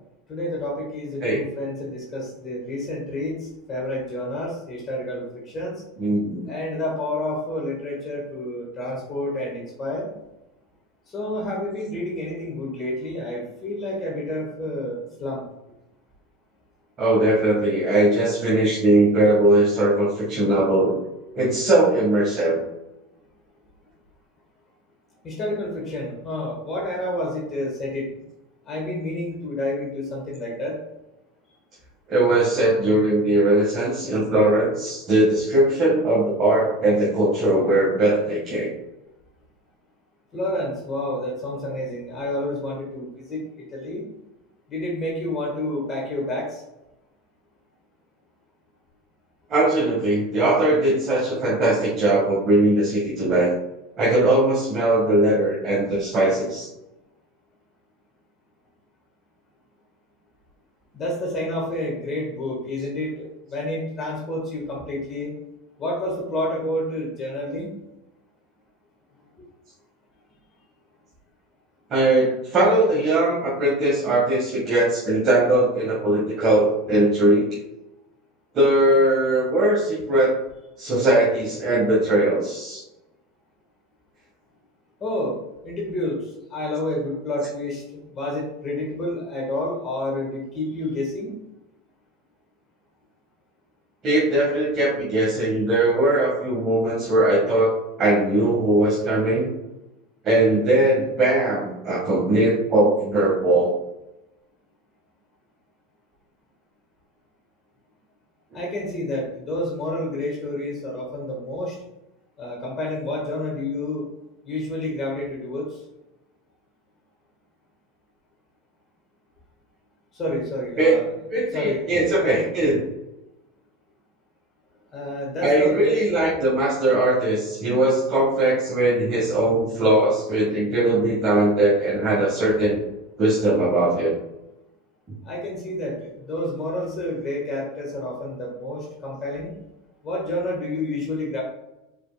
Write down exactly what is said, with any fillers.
Today, the topic is two Hey. friends discuss their recent reads, favorite genres, historical fictions, Mhm. and the power of uh, literature to transport and inspire. So, have you been reading anything good lately? I feel like a bit of uh, slump. Oh, definitely. I just finished the incredible historical fiction novel. It's so immersive. Historical fiction. Uh, what era was it uh, set in? I've been meaning to dive into something like that. It was set during the Renaissance in Florence. The description of the art and the culture were breathtaking. Florence. Wow, that sounds amazing. I always wanted to visit Italy. Did it make you want to pack your bags? Absolutely. The author did such a fantastic job of bringing the city to life. I could almost smell the leather and the spices. That's the sign of a great book, isn't it? When it transports you completely. What was the plot about uh, generally? I followed a young apprentice artist who gets entangled in a political intrigue. There were secret societies and betrayals. Oh, Intrigues. I love a good plot twist. Was it predictable at all, or did it keep you guessing? It definitely kept me guessing. There were a few moments where I thought I knew who was coming, and then bam, a complete pop curveball. I can see that. Those moral grey stories are often the most uh, compelling. What genre do you usually gravitate towards? Sorry, sorry, It, uh, really, sorry. it's okay. Uh, that's I the really way. liked the master artist. He was complex with his own flaws, with incredibly talented, and had a certain wisdom about him. I can see that. Those morals uh, grey characters are often the most compelling. What genre do you usually gravitate?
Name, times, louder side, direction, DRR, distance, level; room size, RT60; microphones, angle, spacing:
voice 1, 0.3-5.7 6.5-10.1 11.1-15.4 25.2-28.1 28.7-30.8 40.3-43.4 43.7-44.0 44.7-46.6 60.9-65.3 65.8-67.7 85.0-85.3 85.6-86.2 86.5-91.4 108.5-111.7 112.4-114.1 114.5-115.7 120.2-121.1 121.5-121.9 122.2-122.3 124.9-126.0 135.2-136.0 136.3-139.5 140.0-141.4, left 1 dB, 35° left, -3 dB, 1.6 m, -29 dB
voice 2, 6.0-6.5 17.0-20.9 21.3-22.6 32.1-38.7 49.5-53.5 54.0-56.7 71.9-77.6 78.5-80.4 80.8-82.8 94.0-99.5 100.2-103.8 108.5-108.6 120.8-120.9 121.3-122.8 125.4-132.8 133.2-134.1 135.1-135.2, right 1 dB, 35° right, -6 dB, 1.7 m, -20 dB
5.0 x 4.6 x 2.3 m, 0.92 s
hypercardioid pair, 100°, 0 cm